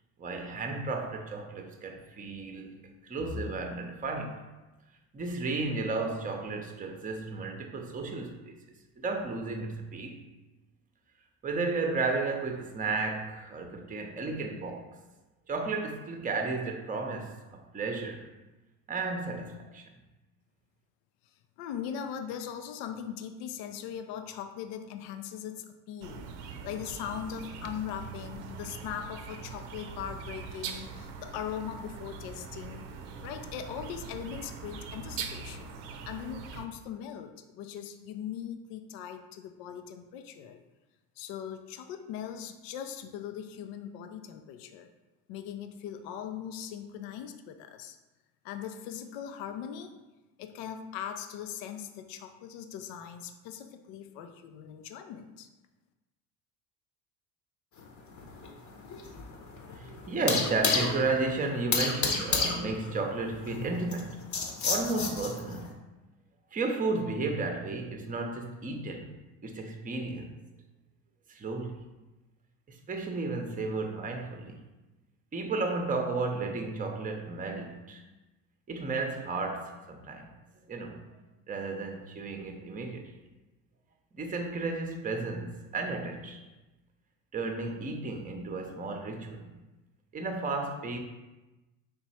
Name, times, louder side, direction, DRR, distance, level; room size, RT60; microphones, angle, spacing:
voice 1, 0.2-2.7 3.0-4.4 5.1-8.6 9.0-10.2 11.4-14.9 15.5-18.3 18.9-19.9 59.7-64.3 64.6-65.7 66.5-69.1 69.4-70.3 71.3-71.8 72.7-74.6 75.3-78.0 78.7-80.3 80.7-81.1 81.5-83.1 84.1-86.4 87.3-89.5 90.1-91.0, right 3 dB, 20° right, 4 dB, 0.6 m, -33 dB
voice 2, 21.6-32.9 33.2-35.7 36.0-40.6 41.2-44.9 45.3-48.0 48.4-49.9 50.4-55.5, left 9 dB, 75° left, 7 dB, 0.6 m, -40 dB
sound 1, 26.0-36.7, right 6 dB, 75° right, 0.6 m, -42 dB
sound 2, 57.8-65.7, left 4 dB, 40° left, 0.9 m, -32 dB
3.6 x 2.9 x 4.2 m, 1.1 s
supercardioid pair, 75°, 43 cm